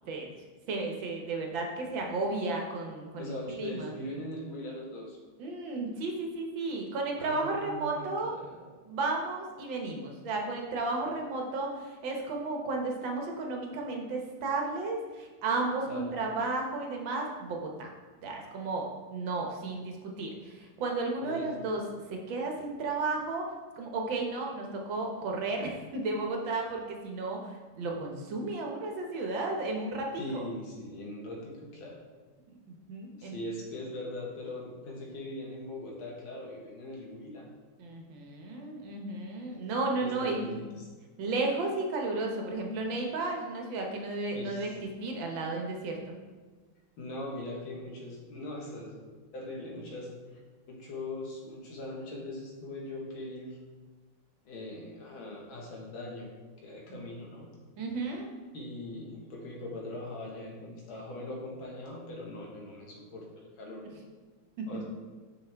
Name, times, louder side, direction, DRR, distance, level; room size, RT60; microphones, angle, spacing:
voice 1, 0.7-3.3 3.6-3.9 5.4-8.4 8.9-17.9 18.2-21.8 22.1-30.5 32.5-33.4 37.8-40.7 41.2-46.2 56.9-57.1 57.8-58.3 64.6-64.8, right 3 dB, 70° right, 1 dB, 1.6 m, -33 dB
voice 2, 3.2-5.2 7.2-8.6 15.9-16.2 21.2-21.5 30.2-32.0 33.2-37.5 40.0-40.9 44.3-44.7 47.0-53.6 54.5-56.3 56.6-57.5 58.5-63.8 64.7-64.8, left 1 dB, 75° left, -2 dB, 2.1 m, -41 dB
6.2 x 6.1 x 3.4 m, 1.4 s
omnidirectional pair, 2.2 m